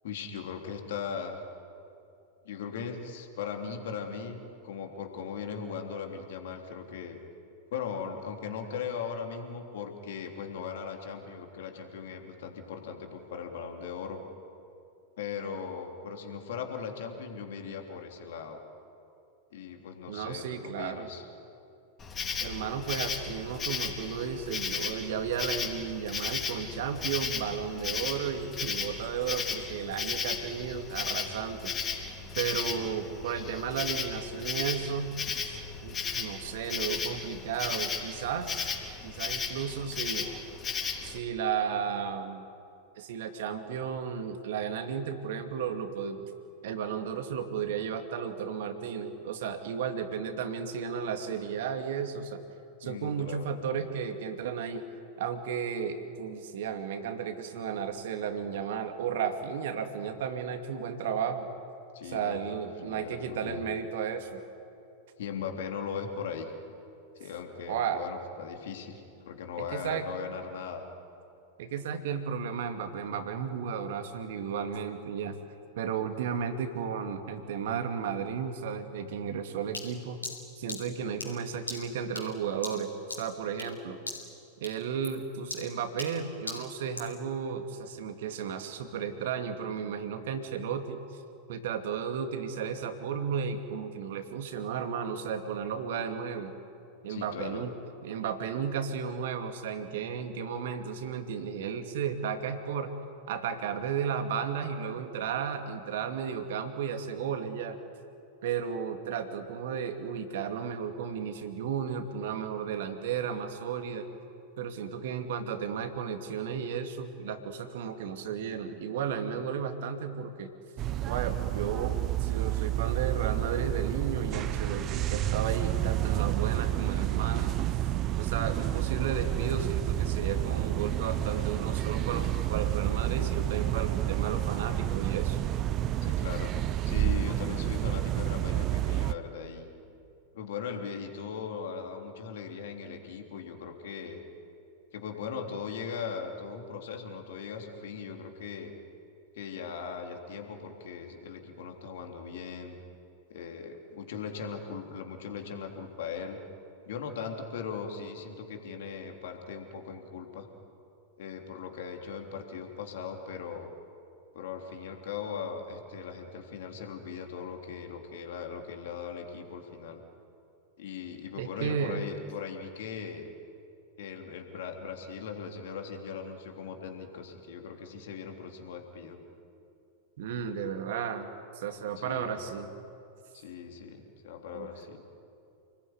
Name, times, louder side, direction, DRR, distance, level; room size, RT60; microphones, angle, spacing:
voice 1, 0.0-1.4 2.4-7.2 7.7-14.2 15.2-18.6 19.5-21.3 32.8-33.0 52.8-53.5 61.9-62.4 62.8-63.7 65.2-66.5 67.2-70.8 97.1-97.6 136.0-139.7 140.3-144.2 144.9-148.7 149.3-152.8 153.3-156.4 156.9-160.5 161.2-163.7 164.3-170.0 170.8-173.3 174.0-179.2 182.0-182.3 183.3-185.0, left 6 dB, 55° left, 3 dB, 3.5 m, -39 dB
voice 2, 20.1-21.1 22.4-31.7 32.3-35.1 35.8-38.7 39.0-40.3 41.0-42.4 43.0-46.3 46.6-52.4 52.8-54.8 55.2-61.5 62.0-64.4 67.7-68.0 69.7-70.1 71.6-75.4 75.8-80.2 80.6-84.0 84.6-91.2 91.5-96.5 97.0-97.7 98.0-102.9 103.3-107.8 108.4-114.1 114.6-120.5 121.1-127.5 127.8-135.4 171.4-172.1 180.2-181.3 181.5-182.7 184.5-184.7, right 7 dB, 55° right, 7 dB, 2.5 m, -34 dB
Insect, 22.0-41.2, left 5 dB, 20° left, 4.1 m, -35 dB
sound 1, 79.7-83.8 84.1-84.4 84.6-87.2, left 3 dB, 80° left, 4.4 m, -40 dB
sound 2, 120.8-139.1, right 13 dB, 35° right, 0.9 m, -29 dB
29.5 x 20.5 x 9.8 m, 2.6 s
figure-of-eight pair, 90°, 0 cm